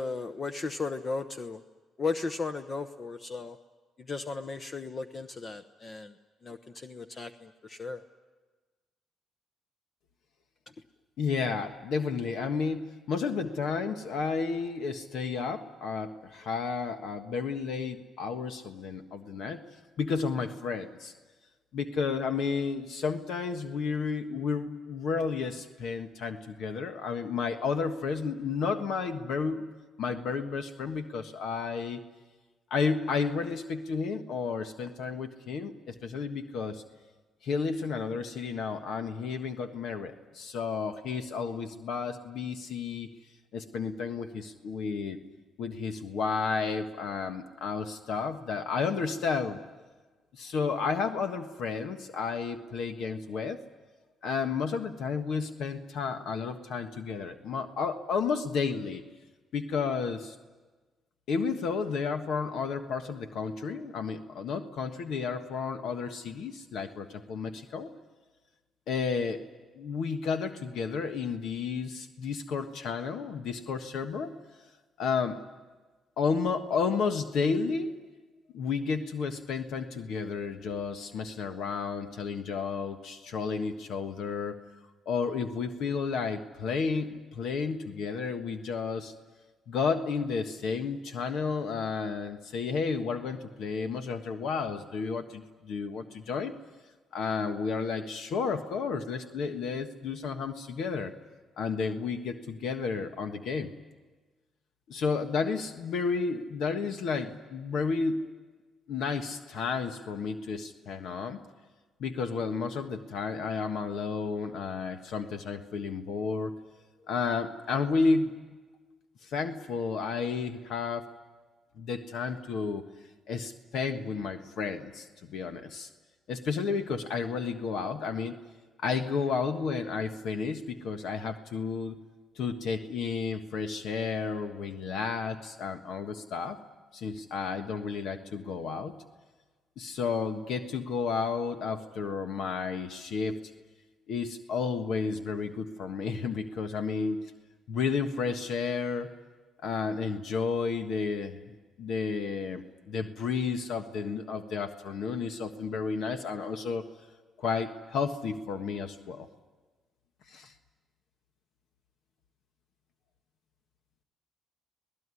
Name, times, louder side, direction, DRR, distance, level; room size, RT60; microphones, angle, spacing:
voice 1, 0.0-1.6 2.0-3.6 4.1-6.1 6.4-8.0, left 4 dB, 35° left, 8 dB, 1.0 m, -35 dB
voice 2, 11.2-19.6 20.0-21.1 21.7-29.7 30.0-32.0 32.7-36.8 37.4-43.1 43.5-45.2 45.6-49.6 50.3-53.6 54.2-59.0 59.5-60.3 61.3-67.9 68.9-69.4 69.7-74.3 75.0-75.4 76.2-78.0 78.5-84.6 85.0-89.1 89.7-96.5 97.1-101.1 101.6-103.7 104.9-108.3 108.9-111.4 112.0-116.6 117.1-118.3 119.2-121.1 121.8-122.9 123.3-125.9 126.3-128.4 128.8-131.9 132.4-136.6 136.9-138.9 139.8-143.4 144.1-147.2 147.7-149.1 149.6-156.9 157.4-159.3 160.3-160.5, left 5 dB, 75° left, 7 dB, 1.4 m, -32 dB
27.0 x 18.5 x 9.8 m, 1.3 s
cardioid pair, 90°, 0 cm